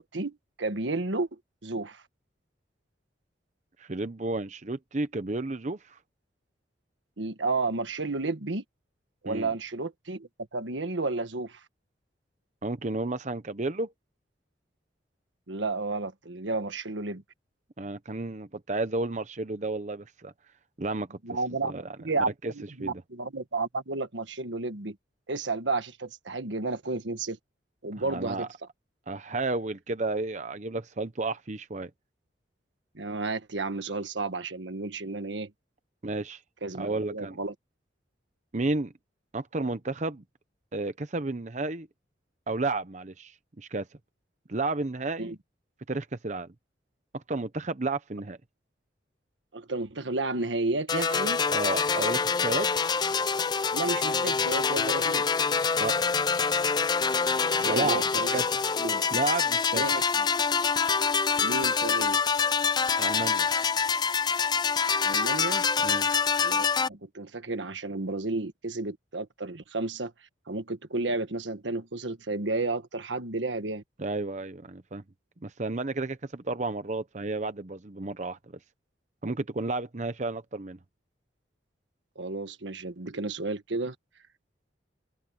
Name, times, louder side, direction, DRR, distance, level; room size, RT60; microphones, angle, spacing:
voice 1, 0.0-2.0 7.2-8.6 9.2-11.6 15.5-17.2 21.2-21.7 22.0-25.0 25.3-27.4 27.8-28.5 32.9-35.5 36.6-37.5 45.2-45.4 49.5-51.4 53.7-55.3 57.4-58.4 58.8-59.0 59.7-60.3 61.4-62.2 65.0-65.6 66.4-70.1 70.5-73.8 82.1-83.9, right 3 dB, 90° right, 1.5 m, -32 dB
voice 2, 3.8-6.0 9.2-9.5 12.6-13.9 17.8-20.3 20.8-21.2 21.6-21.8 22.4-22.5 22.8-22.9 28.0-28.5 29.1-31.9 36.0-36.4 36.8-37.4 38.5-38.9 39.3-40.2 40.7-41.9 42.5-43.9 44.5-45.4 45.9-46.5 47.1-48.4 51.5-52.7 55.8-56.1 57.6-58.4 59.1-59.8 63.0-63.5 65.8-66.1 74.0-75.0 75.4-78.4 79.2-80.8, right 2 dB, 40° right, 0.8 m, -32 dB
sound 1, 50.9-66.9, left 5 dB, 25° left, 0.4 m, -26 dB
open air
head